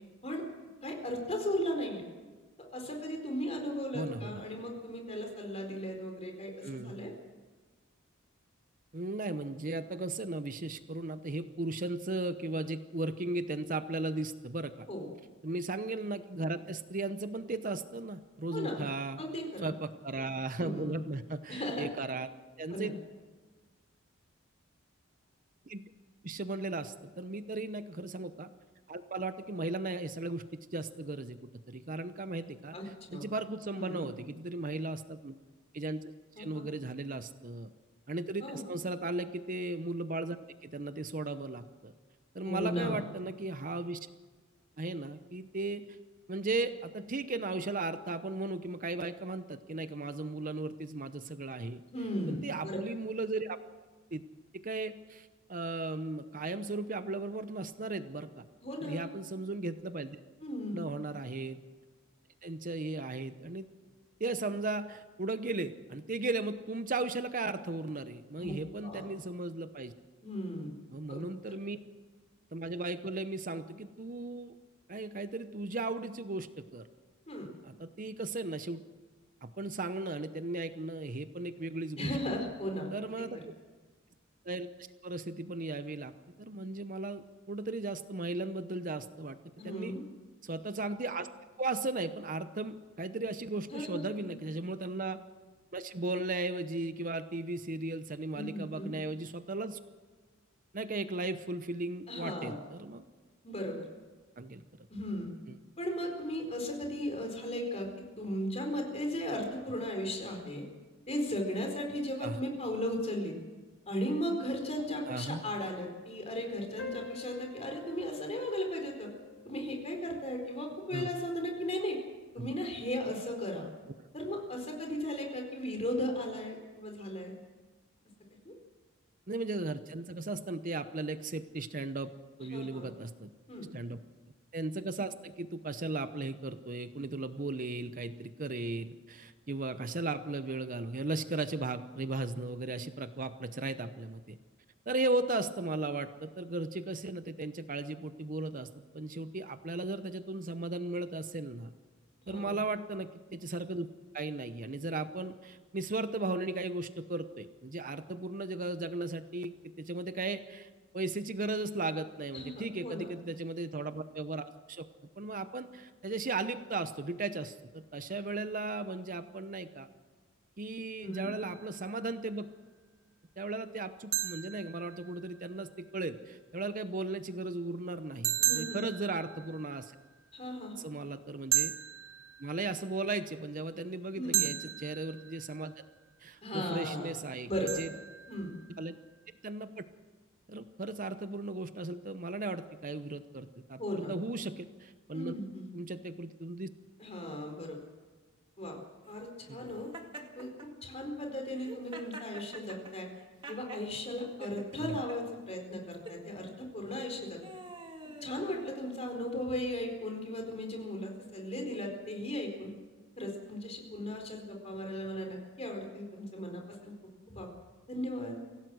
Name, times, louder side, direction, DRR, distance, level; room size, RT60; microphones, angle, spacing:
voice 1, 0.8-2.0 2.7-7.1 14.9-15.1 18.5-18.8 19.2-19.7 20.6-21.0 21.5-21.9 22.7-22.9 32.7-33.3 33.7-34.1 36.4-36.6 38.4-38.6 42.4-43.0 51.9-52.8 58.6-59.1 60.4-60.8 68.4-68.5 68.8-69.0 70.2-70.7 71.1-71.2 77.3-77.5 82.0-82.9 83.2-83.3 89.6-90.0 93.7-94.3 98.3-98.9 102.1-102.6 103.4-103.9 104.9-105.3 105.8-107.9 108.2-110.7 111.1-113.3 113.9-119.1 119.4-122.0 122.3-123.7 124.1-127.3 128.4-128.5 132.5-132.9 133.5-133.7 152.3-152.6 162.3-163.1 171.0-171.3 178.4-178.8 180.3-180.7 184.2-184.4 186.4-187.2 187.5-187.8 188.3-188.5 193.8-194.1 195.1-195.6 197.0-197.8 198.6-198.8 199.1-199.9 200.4-203.1 203.5-207.4 208.2-212.7 213.2-216.9 217.3-217.5 217.9-218.4, left 1 dB, 30° left, 3 dB, 4.4 m, -36 dB
voice 2, 3.9-4.4 6.6-7.1 8.9-14.9 15.4-19.2 19.6-22.3 22.6-23.0 25.7-25.8 26.2-28.5 28.9-35.4 35.7-36.1 36.4-37.7 38.1-40.4 40.6-41.9 42.3-44.0 44.8-45.8 46.3-51.8 52.3-53.6 54.1-54.2 54.6-58.5 58.8-60.2 60.7-61.6 62.4-63.7 64.2-69.9 70.9-71.8 72.5-74.6 74.9-76.9 77.6-78.8 79.4-82.1 82.9-83.4 84.4-84.7 85.0-86.1 86.4-89.4 89.6-89.9 90.4-91.3 91.6-95.2 95.7-99.8 100.7-103.0 104.4-104.6 105.5-105.6 112.2-112.4 115.1-115.4 120.9-121.1 122.4-122.5 129.3-132.1 132.4-133.3 133.7-134.0 134.5-144.4 144.9-151.7 152.3-153.9 154.1-160.7 160.9-164.9 165.2-169.9 170.6-172.5 173.4-179.9 180.8-181.7 182.4-185.7 186.2-187.9 188.8-189.0 189.4-189.8 190.5-195.3 195.7-196.7 199.5-199.7 204.8-205.0, right 2 dB, 40° right, 11 dB, 0.8 m, -36 dB
sound 1, 116.8-121.8, left 4 dB, 75° left, 3.1 m, -49 dB
sound 2, 171.1-171.9 174.1-175.5 178.2-180.0 181.5-182.9 184.3-185.7 187.7-188.9, right 12 dB, 85° right, 1.2 m, -35 dB
Laughter, 199.9-200.7 201.5-203.9 204.4-205.2 205.9-206.2 206.9-209.2, right 2 dB, 25° right, 2.2 m, -46 dB
25.0 x 17.0 x 6.3 m, 1.4 s
head